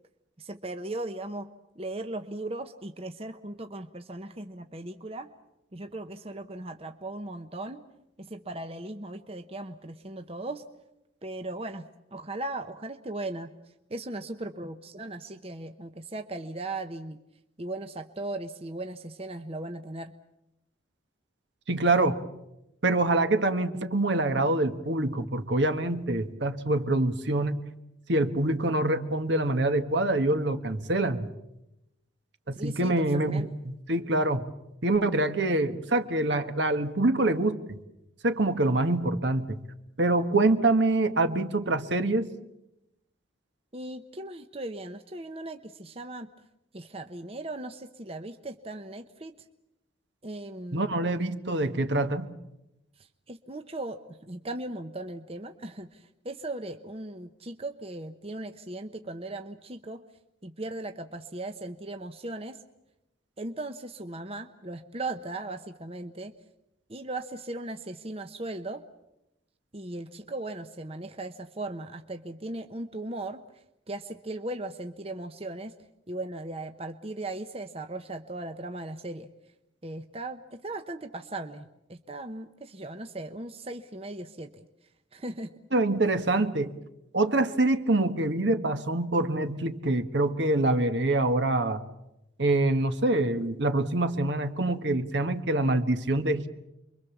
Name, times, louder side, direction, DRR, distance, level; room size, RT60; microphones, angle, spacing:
voice 1, 0.4-1.5 1.8-5.3 5.7-7.8 8.2-10.6 11.2-11.8 12.1-13.5 13.9-17.2 17.6-20.1 32.5-33.5 43.7-46.3 46.7-49.3 50.2-51.0 53.0-60.0 60.4-62.6 63.4-66.3 66.9-68.8 69.7-73.4 73.9-75.7 76.1-79.3 79.8-84.7 85.1-85.5, right 2 dB, 30° right, 7 dB, 0.9 m, -38 dB
voice 2, 21.7-22.2 22.8-27.6 28.1-31.3 32.5-34.4 34.8-37.8 38.2-39.6 40.0-42.3 50.7-52.3 85.7-86.7 87.1-91.8 92.4-96.5, right 2 dB, 65° right, 9 dB, 1.5 m, -25 dB
28.5 x 23.5 x 7.2 m, 0.90 s
head